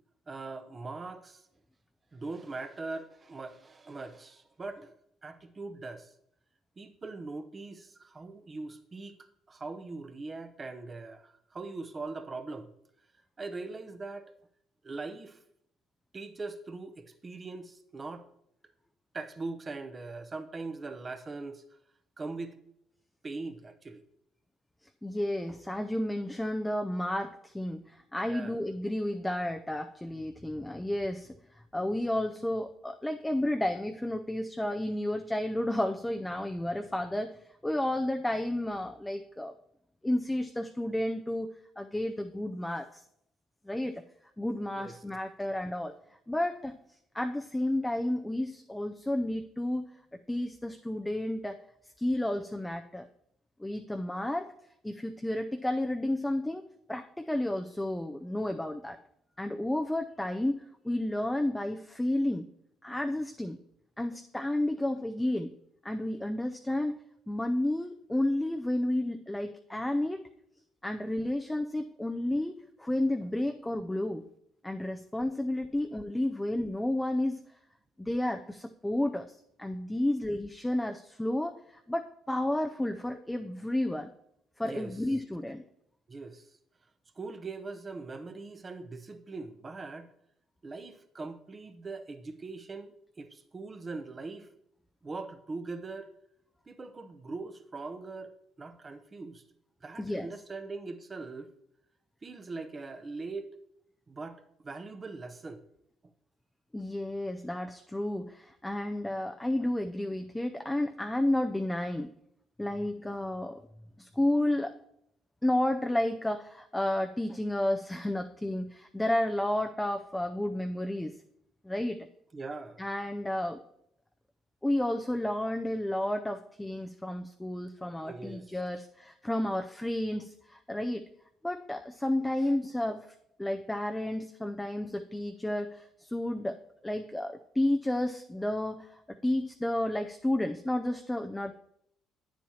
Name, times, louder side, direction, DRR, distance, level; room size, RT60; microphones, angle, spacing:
voice 1, 0.3-1.4 2.1-4.9 5.2-6.1 6.8-9.2 9.5-12.7 13.4-14.3 14.8-15.4 16.1-18.3 19.1-21.6 22.2-22.6 23.2-24.0 28.3-28.6 44.7-45.0 84.6-85.0 86.1-86.5 87.2-90.1 90.6-94.5 95.0-96.1 96.7-99.4 99.8-101.5 102.2-103.5 104.1-105.6 109.6-109.7 122.3-122.8 128.0-128.5, right 3 dB, 30° right, 9 dB, 0.7 m, -41 dB
voice 2, 25.0-31.3 31.7-37.3 37.6-39.5 40.0-41.5 41.8-43.0 43.6-44.0 44.4-45.9 46.3-46.8 47.1-49.9 50.3-51.6 52.0-53.1 53.6-54.5 54.8-59.0 59.4-62.5 62.8-63.6 64.0-65.5 65.8-70.2 70.8-74.2 74.6-77.4 78.0-84.1 84.6-85.6 100.0-100.3 106.7-112.1 112.6-113.6 114.0-114.8 115.4-121.1 121.6-122.0 122.8-123.6 124.6-131.0 131.4-133.1 133.4-141.5, left 1 dB, 10° left, 6 dB, 0.4 m, -31 dB
8.7 x 7.2 x 2.9 m, 0.75 s
supercardioid pair, 75°, 0 cm